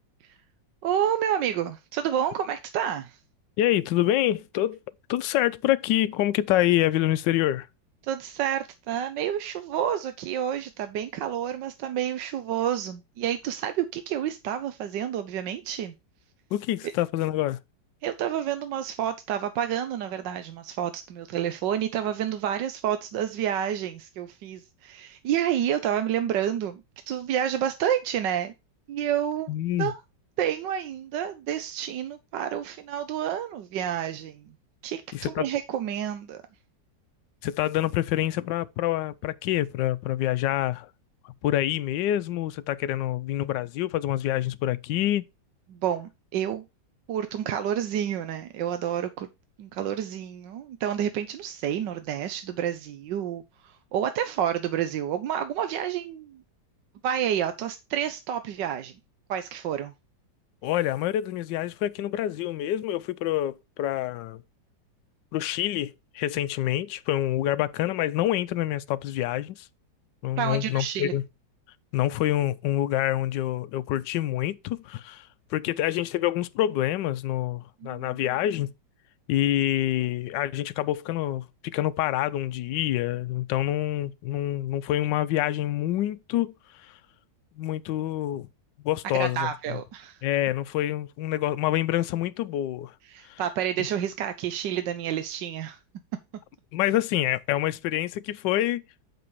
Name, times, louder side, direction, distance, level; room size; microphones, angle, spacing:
voice 1, 0.8-3.2 8.0-15.9 18.0-28.5 28.9-29.5 29.8-29.9 30.4-34.4 34.8-36.4 45.7-46.6 47.1-49.3 49.6-56.4 57.0-58.9 59.3-59.9 70.4-71.1 77.8-78.1 89.2-90.2 93.1-95.8, right 10 dB, 70° right, 1.4 m, -29 dB
voice 2, 3.6-4.8 5.1-7.7 16.5-17.6 29.5-29.9 35.1-35.5 37.4-40.9 41.2-45.2 60.6-64.4 65.3-69.7 70.2-71.2 71.9-75.2 75.5-78.7 79.3-86.5 87.6-88.5 88.8-89.8 90.2-92.9 93.3-93.4 93.8-93.9 96.7-98.8, left 13 dB, 75° left, 1.2 m, -26 dB
8.0 x 5.9 x 4.6 m
omnidirectional pair, 2.1 m